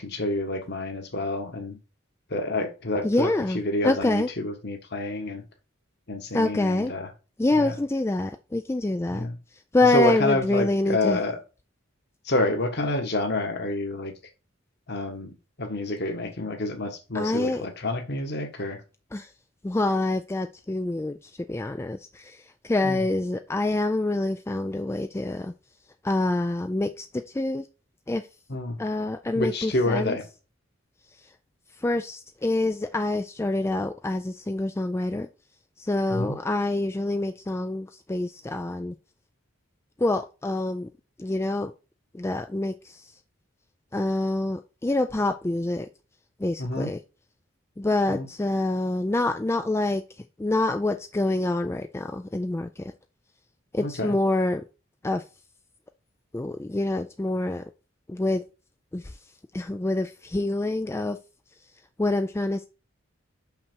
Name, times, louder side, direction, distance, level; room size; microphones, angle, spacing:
voice 1, 0.0-1.8 2.3-5.4 6.1-7.1 7.5-7.7 9.1-9.4 9.9-11.4 12.2-14.1 14.9-15.3 15.6-18.8 22.8-23.0 28.5-28.8 29.3-30.2 36.1-36.4 46.6-46.9 48.1-48.3 53.8-54.2, left 2 dB, 50° left, 1.5 m, -28 dB
voice 2, 3.0-4.3 6.3-6.9 7.4-11.2 17.1-17.7 19.1-19.3 19.6-25.5 26.0-27.7 28.1-28.3 28.8-30.2 31.2-31.3 31.8-35.3 35.8-38.9 40.0-40.9 41.2-41.7 42.1-43.1 43.9-45.9 46.4-47.0 47.8-52.9 53.7-54.7 55.0-55.2 56.3-57.6 58.1-58.4 58.9-59.2 59.5-61.2 62.0-62.7, left 2 dB, 10° left, 0.3 m, -26 dB
6.6 x 5.8 x 4.6 m
head